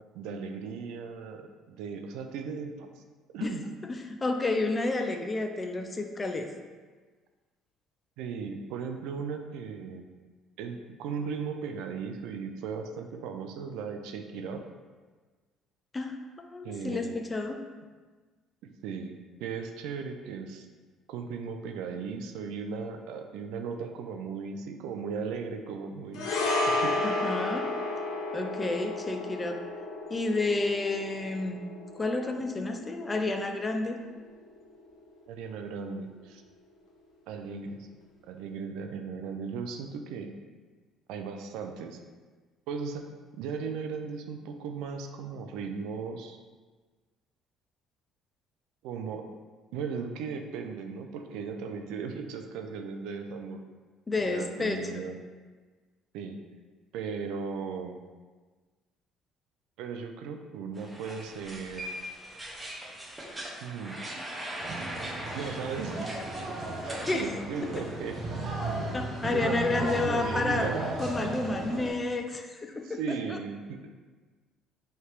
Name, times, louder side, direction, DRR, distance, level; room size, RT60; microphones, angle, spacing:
voice 1, 0.1-3.0 3.3-3.6 8.2-10.0 10.6-14.6 16.6-17.2 18.8-20.7 21.1-26.3 26.7-26.9 35.3-36.4 37.3-37.9 38.2-40.3 41.1-42.0 42.7-46.4 48.8-49.3 49.7-53.6 54.2-55.1 56.1-56.4 56.9-58.0 59.8-61.8 63.6-64.1 65.3-66.1 67.1-68.2 68.6-69.0 69.3-70.9 72.8-73.9, right 5 dB, 85° right, 6 dB, 0.4 m, -37 dB
voice 2, 3.8-6.5 15.9-17.6 27.0-27.7 28.3-29.6 30.1-31.6 31.9-34.0 54.1-54.9 67.0-67.3 67.6-67.8 68.9-70.7 71.0-73.4, left 3 dB, 20° left, 4 dB, 0.4 m, -30 dB
sound 1, 26.1-34.6 34.9-35.1, left 2 dB, 75° left, 0.8 m, -33 dB
sound 2, 60.7-67.2 67.5-68.7, right 1 dB, 15° right, 0.7 m, -41 dB
sound 3, 64.6-71.9, right 2 dB, 45° right, 1.0 m, -35 dB
3.3 x 2.8 x 4.5 m, 1.4 s
cardioid pair, 110°, 0 cm